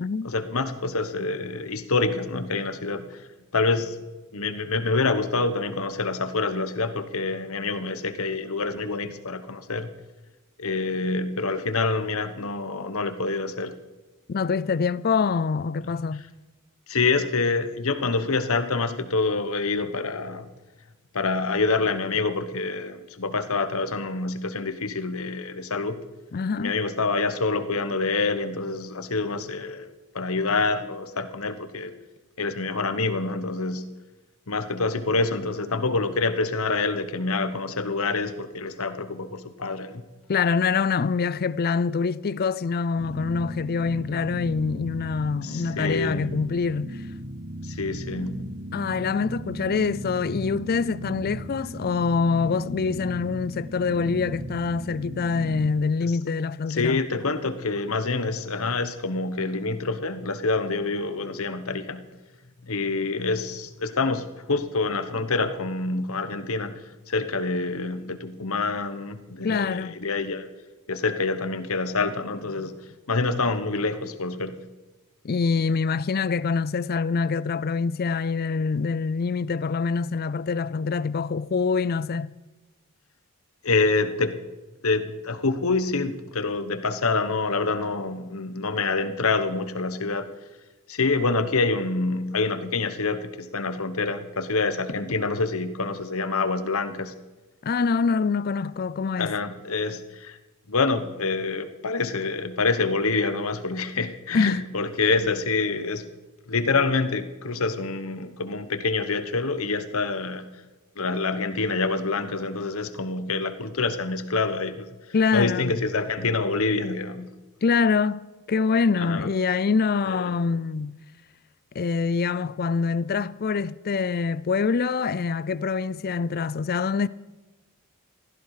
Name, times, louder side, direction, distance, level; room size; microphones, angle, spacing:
voice 1, 0.2-3.2 3.5-4.0 4.3-9.9 10.6-13.7 16.9-20.5 21.1-26.0 26.6-31.9 32.4-33.9 34.5-40.0 45.4-46.3 47.6-48.4 56.0-56.1 56.7-62.0 62.7-66.8 67.1-70.5 70.9-72.7 73.1-74.6 83.6-84.4 84.8-90.3 90.9-97.1 99.2-100.4 100.7-106.0 106.5-110.5 111.0-114.9 115.3-117.3 119.0-119.3 120.1-120.3, left 3 dB, 65° left, 1.1 m, -26 dB
voice 2, 14.3-16.3 26.3-26.8 40.3-47.0 48.7-57.0 69.4-70.0 75.2-82.3 97.6-99.3 104.3-104.7 115.1-115.7 117.6-121.0 121.7-127.1, left 5 dB, 45° left, 0.4 m, -25 dB
sound 1, 43.0-55.7, right 1 dB, 35° right, 1.1 m, -37 dB
16.0 x 13.5 x 4.9 m
head